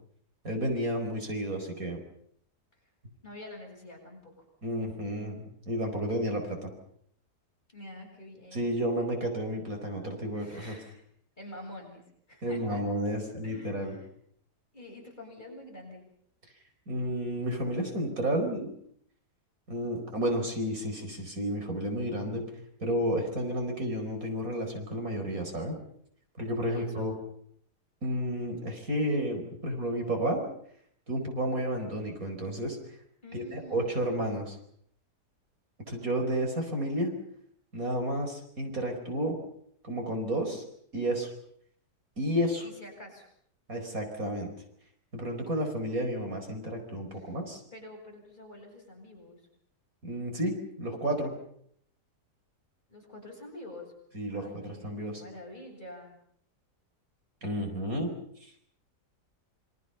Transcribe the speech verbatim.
Él venía muy seguido, así que... No había la necesidad tampoco. ujú, y tampoco tenía la plata. Nada, qué Sí, bien. yo me mecaté mi plata en otro tipo de cosas. En mamones. En mamones, literal. ¿Y, y tu familia es muy grande? Mm, mi familia central, mm, bueno, sí, sí, sí, sí, sí, mi familia es muy grande, pero es tan grande que yo no tengo relación con la mayoría, ¿sabes? Porque, por ¿Y eso? ejemplo, mm, es que, por ejemplo, mi papá tuvo un papá muy abandónico, entonces tiene Mm, ocho hermanos. Entonces yo de esa familia nada más interactúo como con dos y eso. Y eso, y si acaso. exactamente. De pronto con la familia de mi mamá se interactúa un poco más. Pero, pero tus abuelos están vivos. Mm, sí, los cuatro. ¿Los cuatro están vivos? Sí, los cuatro están Ay, qué vivos. maravilla. Ujú.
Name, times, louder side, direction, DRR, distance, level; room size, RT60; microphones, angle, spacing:
voice 1, 0.4-2.0 4.6-6.7 8.5-10.8 12.4-13.9 16.9-18.7 19.7-22.4 22.8-25.8 26.4-27.1 28.0-30.4 31.1-32.8 33.3-34.6 35.9-37.1 37.7-39.4 39.8-40.6 40.9-41.3 42.2-42.6 43.7-44.5 45.1-47.6 50.0-51.3 54.2-55.2 57.4-58.1 58.4-58.5, right 1 dB, 55° right, 3 dB, 5.1 m, -31 dB
voice 2, 3.2-4.4 7.7-8.7 10.3-11.0 11.4-12.0 12.3-12.8 13.2-14.1 14.7-16.0 26.7-27.1 33.2-34.0 42.6-43.3 47.1-47.4 47.7-49.4 52.9-53.9 54.3-56.1, left 1 dB, 25° left, -1 dB, 7.7 m, -47 dB
28.0 x 25.0 x 5.7 m, 0.65 s
omnidirectional pair, 1.8 m